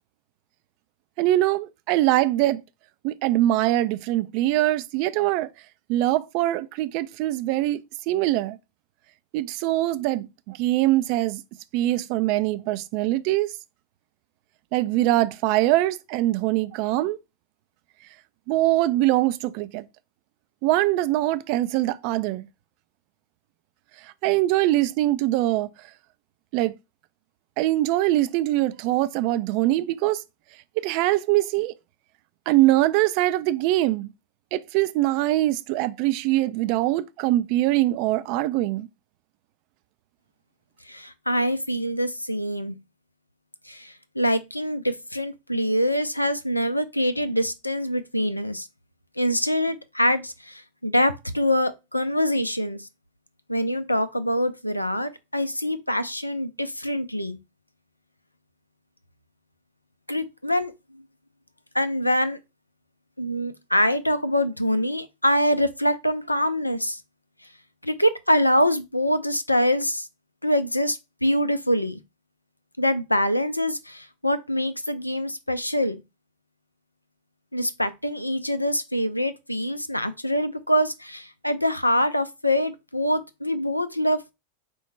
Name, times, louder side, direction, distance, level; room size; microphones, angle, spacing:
voice 1, 1.2-2.6 3.0-5.5 5.9-8.6 9.3-11.4 11.7-13.6 14.7-17.2 18.5-19.9 20.6-22.5 24.0-25.9 26.5-26.7 27.6-30.2 30.8-31.7 32.5-34.1 34.5-38.9, right 16 dB, 45° right, 0.3 m, -23 dB
voice 2, 40.9-42.8 43.7-48.7 49.2-52.9 53.5-57.4 60.1-60.7 61.7-62.4 63.2-67.0 67.8-70.1 70.4-72.0 72.8-76.0 77.5-84.3, equal, 85° left, 0.4 m, -24 dB
4.5 x 2.1 x 4.4 m
figure-of-eight pair, 90°, 0 cm